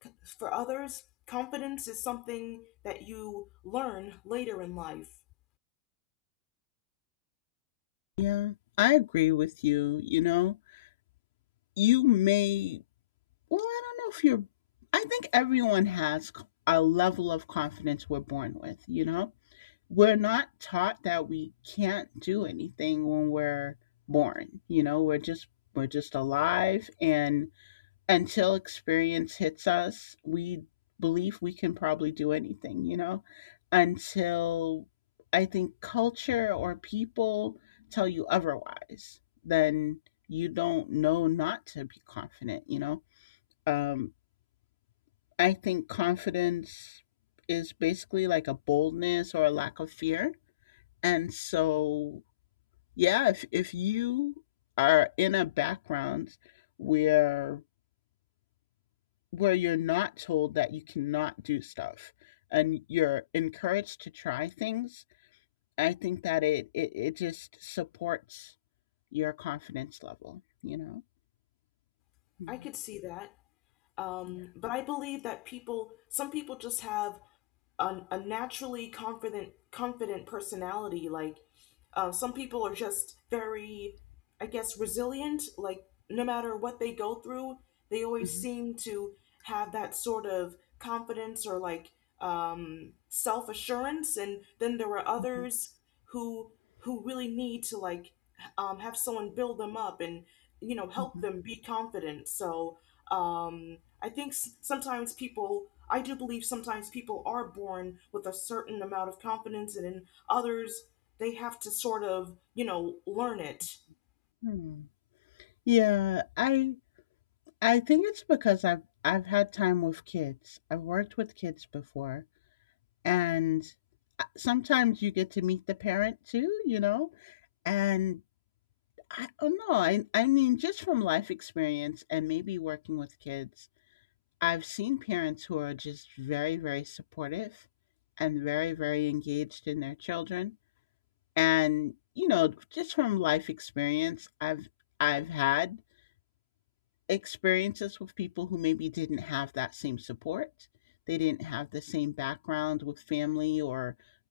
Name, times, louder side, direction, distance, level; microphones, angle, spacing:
voice 1, 0.0-1.0 1.3-5.1 72.5-73.4 74.0-77.3 77.8-81.4 81.9-83.1 83.3-84.0 84.4-85.8 86.1-87.6 87.9-89.2 89.4-91.9 92.2-95.7 96.1-96.5 96.8-98.1 98.4-100.3 100.6-102.8 103.1-110.8 111.2-113.8, left 19 dB, 50° left, 4.0 m, -36 dB
voice 2, 8.2-10.9 11.8-12.8 13.5-14.5 14.9-23.7 24.1-25.5 25.7-27.8 28.1-30.7 31.0-34.8 35.3-37.6 37.9-39.2 39.4-40.0 40.3-43.4 43.7-44.1 45.4-47.0 47.5-50.3 51.0-52.2 53.0-54.3 54.8-56.4 56.8-57.6 59.3-65.0 65.8-68.5 69.1-71.0 72.4-72.7 74.3-74.4 88.2-88.5 95.4-95.5 101.0-101.3 114.4-114.9 115.7-116.8 117.6-122.2 123.0-123.7 124.2-127.4 127.6-128.2 129.1-133.7 134.4-137.6 138.2-140.6 141.4-144.7 145.0-145.8 147.1-150.5 151.1-153.9, left 16 dB, 75° left, 2.0 m, -29 dB
supercardioid pair, 120°, 0 cm